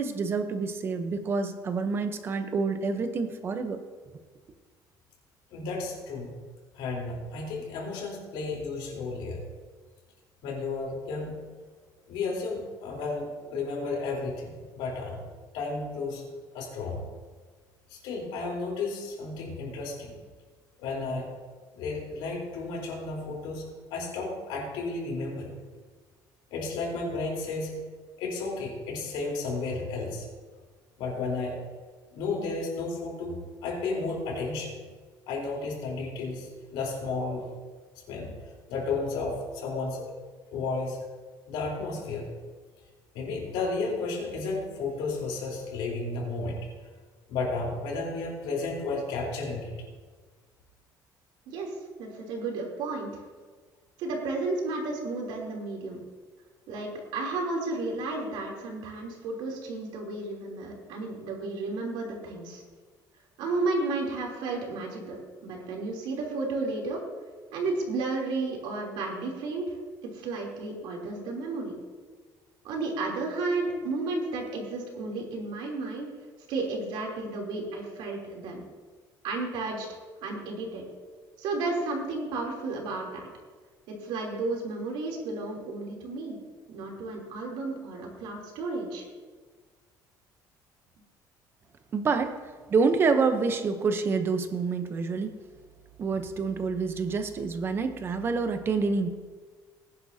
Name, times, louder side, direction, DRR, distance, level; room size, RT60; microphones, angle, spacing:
voice 1, 0.0-3.8 91.9-92.4 92.7-95.4 96.0-99.1, right 4 dB, 30° right, 8 dB, 0.8 m, -27 dB
voice 2, 5.5-6.3 6.7-9.4 10.4-11.4 12.1-15.3 15.5-16.2 16.5-17.1 17.9-20.2 20.8-21.3 21.7-23.6 23.9-25.5 26.5-27.8 28.2-30.3 31.0-31.6 32.1-33.4 33.6-34.8 35.3-37.4 38.1-38.3 38.7-40.1 40.5-41.0 41.5-42.3 43.1-46.6 47.3-49.7, left 3 dB, 90° left, -1 dB, 3.7 m, -33 dB
voice 3, 51.5-53.1 54.0-56.0 56.7-62.6 63.4-67.0 67.5-69.7 70.0-71.8 72.6-76.1 76.5-78.6 79.2-79.9 80.2-80.9 81.4-83.3 83.9-86.4 86.7-89.0, right 3 dB, 80° right, -1 dB, 3.2 m, -32 dB
19.5 x 10.5 x 2.8 m, 1.5 s
cardioid pair, 175°, 8 cm